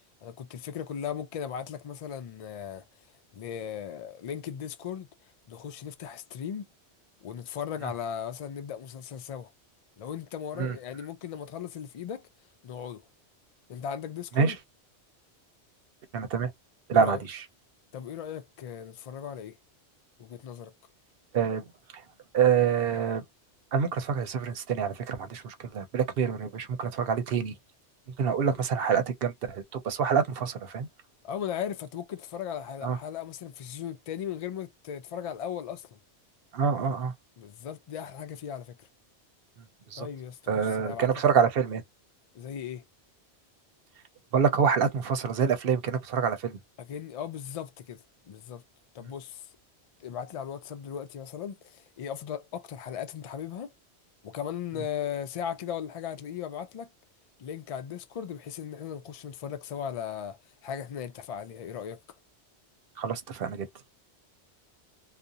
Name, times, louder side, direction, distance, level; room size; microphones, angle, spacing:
voice 1, 0.2-2.8 3.3-5.1 5.5-6.7 7.2-9.5 10.0-12.3 12.6-13.0 13.7-14.6 16.9-17.2 17.9-19.6 20.2-20.7 28.4-28.5 31.2-36.0 37.4-38.8 40.0-41.1 42.3-42.8 46.8-48.6 48.9-49.5 50.0-53.7 54.2-56.9 57.4-60.4 60.6-62.0, left 8 dB, 65° left, 0.3 m, -37 dB
voice 2, 16.1-16.5 16.9-17.4 21.3-21.7 21.9-22.0 22.3-23.2 23.7-27.6 28.2-30.9 32.8-33.0 36.5-37.1 39.9-40.1 40.5-41.8 44.3-46.6 63.0-63.7, right 6 dB, 65° right, 0.8 m, -26 dB
2.4 x 2.1 x 2.7 m
omnidirectional pair, 1.1 m